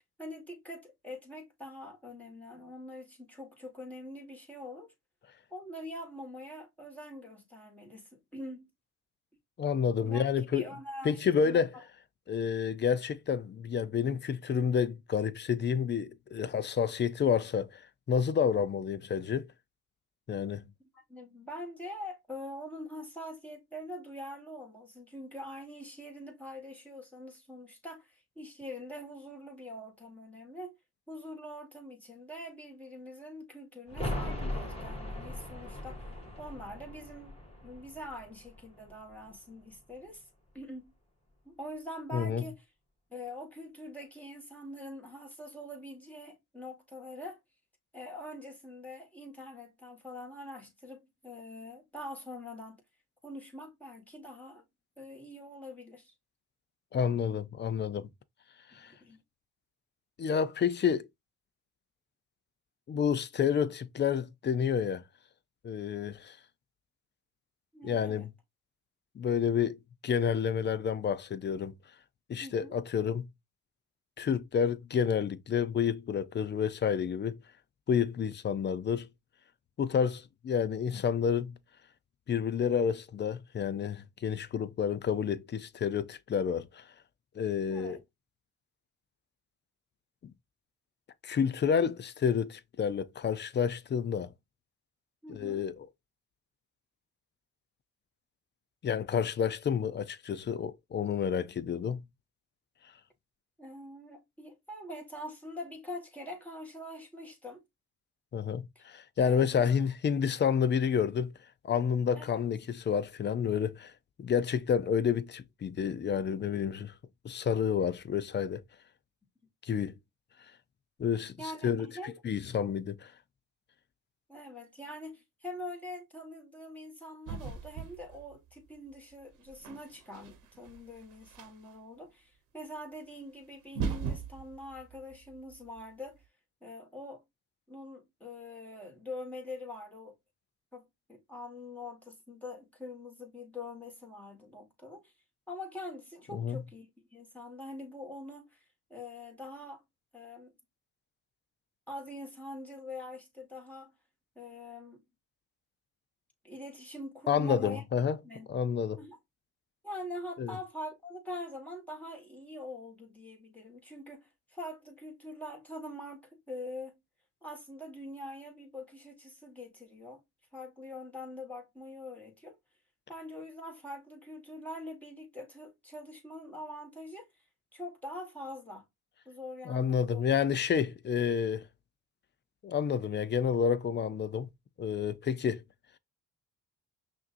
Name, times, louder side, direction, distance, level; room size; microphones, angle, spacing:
voice 1, 0.2-4.9 5.5-8.7 10.0-10.3 10.5-11.6 21.1-30.8 31.1-40.3 40.5-40.9 41.5-42.6 43.1-47.4 47.9-52.8 53.2-54.6 55.0-56.1 58.7-59.2 67.7-68.3 72.4-72.8 87.7-88.0 95.2-95.7 103.6-107.6 108.8-108.9 109.2-109.7 112.1-112.4 121.4-122.2 124.3-136.2 136.6-137.2 137.7-140.2 140.7-145.1 145.5-148.6 148.9-149.8 150.1-150.5 151.9-153.9 154.4-155.0 156.4-157.8 158.2-158.5 159.0-159.2 159.8-167.0 167.4-170.2 170.5-172.6 173.1-177.3 177.7-178.9 179.3-180.2, left 1 dB, 5° left, 1.8 m, -44 dB
voice 2, 9.6-10.6 11.0-11.7 12.3-17.8 18.1-19.5 20.3-20.6 42.1-42.4 56.9-58.1 58.8-58.9 60.2-61.1 62.9-65.0 65.6-66.4 67.8-68.3 69.2-69.8 70.0-71.7 72.3-73.3 74.2-77.4 77.9-79.1 79.8-81.6 82.3-86.8 87.4-88.0 91.2-94.3 95.3-95.7 98.8-102.0 108.3-111.3 111.6-113.9 114.2-116.9 117.2-118.6 119.6-119.9 121.0-121.3 121.6-121.9 122.2-123.1 146.3-146.6 157.3-158.2 158.5-159.0 160.4-160.5 179.7-181.7 182.6-184.5 184.8-185.6, left 7 dB, 35° left, 0.5 m, -29 dB
sound 1, 33.9-39.5 39.7-39.8, left 1 dB, 20° left, 1.9 m, -39 dB
sound 2, 127.3-128.5 129.3-131.8 133.2-133.3 133.7-135.8, right 6 dB, 90° right, 1.0 m, -39 dB
5.8 x 2.6 x 2.5 m
cardioid pair, 90°, 30 cm